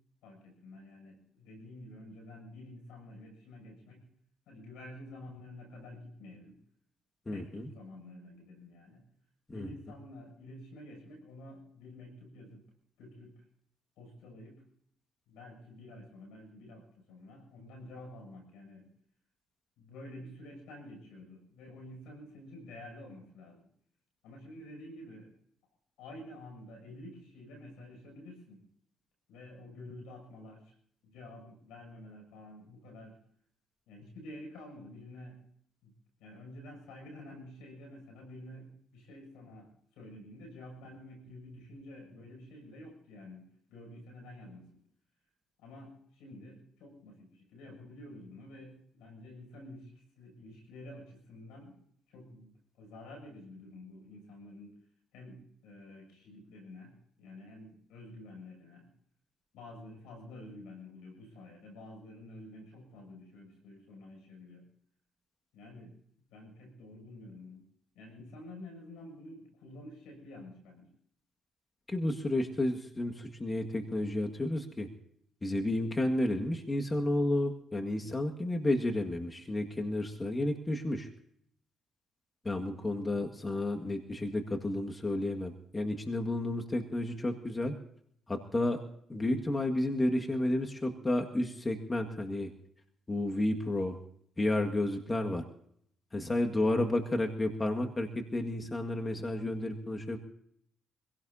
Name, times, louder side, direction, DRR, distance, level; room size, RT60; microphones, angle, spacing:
voice 1, 0.2-4.1 4.5-6.5 7.3-9.0 9.5-12.6 13.0-13.5 14.0-14.6 15.3-18.9 19.8-23.7 24.2-25.3 26.0-28.6 29.3-30.8 31.0-33.2 33.9-35.4 35.8-35.9 36.2-44.8 45.6-51.8 52.1-52.5 52.8-54.8 55.1-56.9 57.2-58.9 59.5-64.7 65.5-66.0 66.3-67.7 67.9-70.9, left 1 dB, 90° left, 3 dB, 7.0 m, -49 dB
voice 2, 7.3-7.7 9.5-9.7 71.9-74.9 75.4-81.1 82.4-87.7 88.3-88.8 89.1-92.5 93.1-94.0 94.4-95.4 96.1-100.2, left 1 dB, 25° left, 3 dB, 1.9 m, -31 dB
26.0 x 17.0 x 2.8 m, 0.68 s
supercardioid pair, 70°, 0 cm